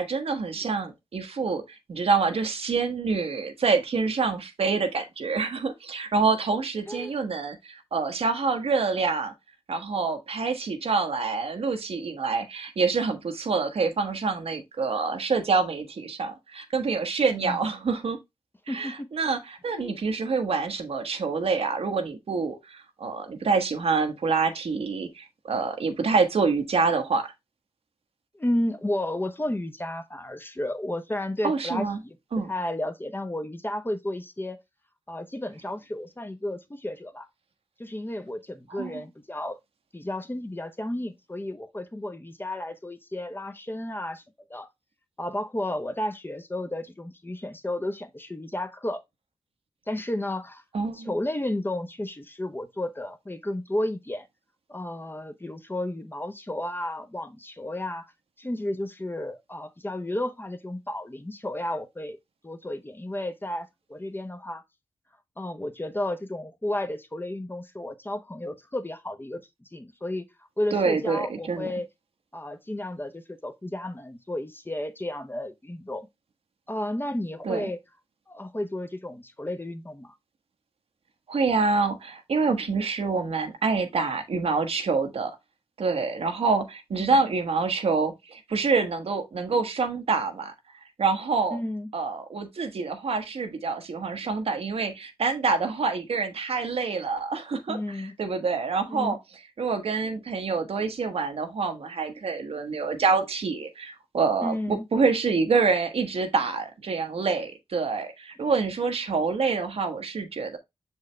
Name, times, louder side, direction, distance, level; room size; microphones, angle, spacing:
voice 1, 0.0-9.3 9.7-18.2 18.7-27.3 31.4-32.0 32.3-32.5 38.7-39.0 50.7-51.1 70.7-71.7 77.4-77.7 81.3-85.3 85.8-90.5 91.0-91.6 91.9-99.2 99.6-110.6, right 4 dB, 70° right, 1.1 m, -26 dB
voice 2, 18.7-19.1 19.7-20.0 28.3-32.1 32.5-34.6 35.1-37.3 37.8-39.6 39.9-44.2 44.5-44.7 45.2-49.0 49.9-50.6 50.9-54.3 54.7-58.1 58.4-62.2 62.4-64.6 65.4-69.4 69.7-70.2 70.6-71.9 72.3-76.1 76.7-77.8 78.3-80.1 82.7-82.8 86.9-87.2 91.5-91.9 97.7-98.1 98.9-99.1 104.4-104.8, left 1 dB, 20° left, 1.0 m, -32 dB
6.2 x 4.7 x 3.2 m
supercardioid pair, 40°, 10 cm